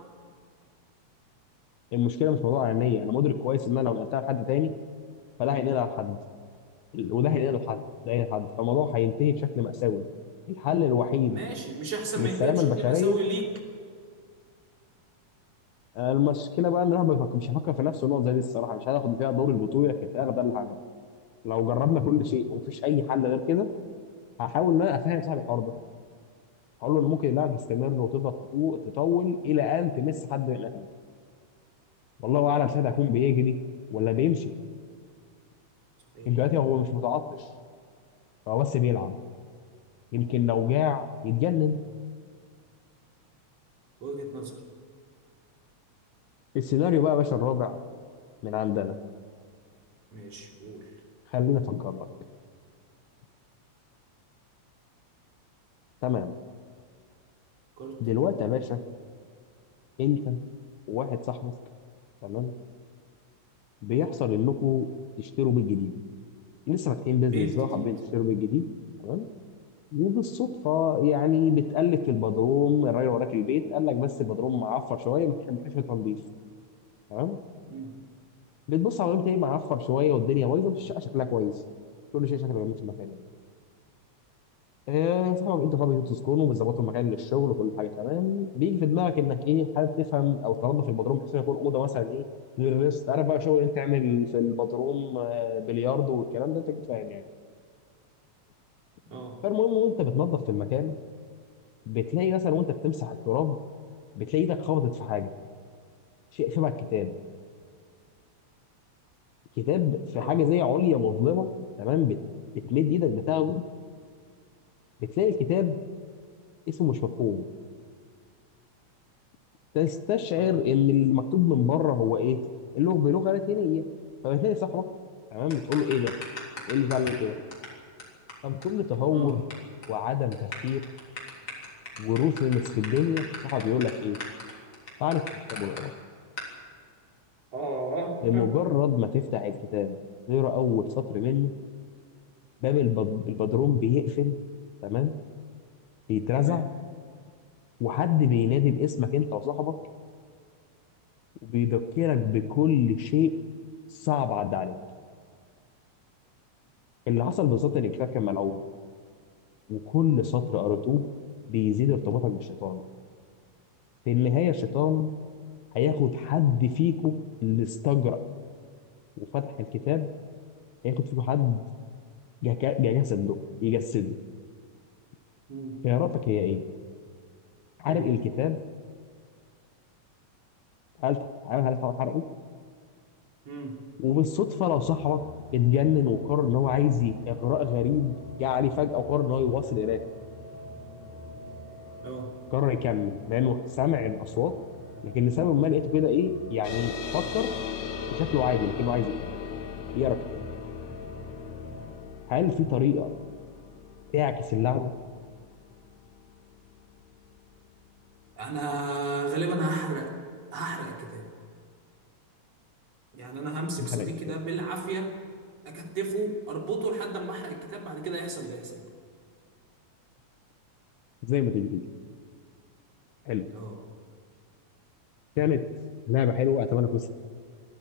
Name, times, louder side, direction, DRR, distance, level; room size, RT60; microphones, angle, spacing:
voice 1, 1.9-4.7 5.4-6.2 6.9-7.8 8.1-10.0 10.5-11.4 12.2-13.2 16.0-20.8 21.4-23.7 24.4-25.7 26.8-30.9 32.2-33.6 33.9-34.5 36.3-37.2 38.5-39.2 40.1-41.8 46.6-47.8 48.4-48.9 51.3-52.1 56.0-56.3 58.0-58.8 60.0-60.4 60.9-61.5 62.2-62.5 63.8-64.9 65.2-65.9 66.7-68.7 69.0-69.3 69.9-76.2 77.1-77.4 78.7-81.5 82.1-83.2 84.9-92.2 92.6-97.2 99.4-101.0 101.9-103.6 104.2-105.3 106.3-107.1 109.6-111.5 111.8-112.2 112.6-113.6 115.2-115.8 116.7-117.4 119.7-122.4 122.7-123.9 124.2-124.9 125.3-126.1 126.7-127.4 128.4-129.4 129.9-130.8 132.0-134.2 135.0-135.9 138.2-140.0 140.3-141.5 142.6-144.4 144.8-145.1 146.1-146.7 147.8-149.7 151.4-153.3 154.0-154.7 157.1-158.6 159.7-161.1 161.5-162.8 164.1-165.1 165.8-167.1 167.4-168.2 169.2-170.1 170.8-171.6 172.4-173.4 173.6-174.2 175.8-176.6 177.8-178.6 181.0-182.2 184.0-185.2 185.5-188.1 188.4-190.0 192.5-194.5 195.0-197.5 198.1-199.3 199.9-200.4 202.3-203.1 204.1-204.9 213.9-214.4 221.2-221.8 223.3-223.5 225.4-225.6 226.1-227.1, left 10 dB, 85° left, 10 dB, 2.3 m, -26 dB
voice 2, 11.3-13.5 32.4-32.6 36.1-36.3 44.0-44.6 50.1-50.9 57.8-58.0 64.0-64.1 67.2-67.9 77.7-77.9 99.1-99.4 110.2-110.4 120.4-120.5 129.1-129.3 137.5-138.5 146.3-146.6 175.5-175.8 177.9-178.1 183.5-183.8 192.0-192.3 208.4-210.1 210.5-211.3 213.1-215.2 215.7-218.9 223.5-223.8, right 3 dB, 60° right, 1 dB, 4.1 m, -33 dB
sound 1, 125.5-127.2 127.5-127.7 128.0-128.1 128.3-128.4 128.6-128.7 128.9-129.5 129.8-130.0 130.3-135.8 136.4-136.5, left 3 dB, 40° left, 4.3 m, -38 dB
Black Asylum, 184.5-201.9, left 1 dB, 20° left, 3.4 m, -44 dB
sound 2, 196.6-207.6, left 8 dB, 70° left, 2.3 m, -38 dB
23.5 x 13.0 x 8.9 m, 2.1 s
omnidirectional pair, 3.3 m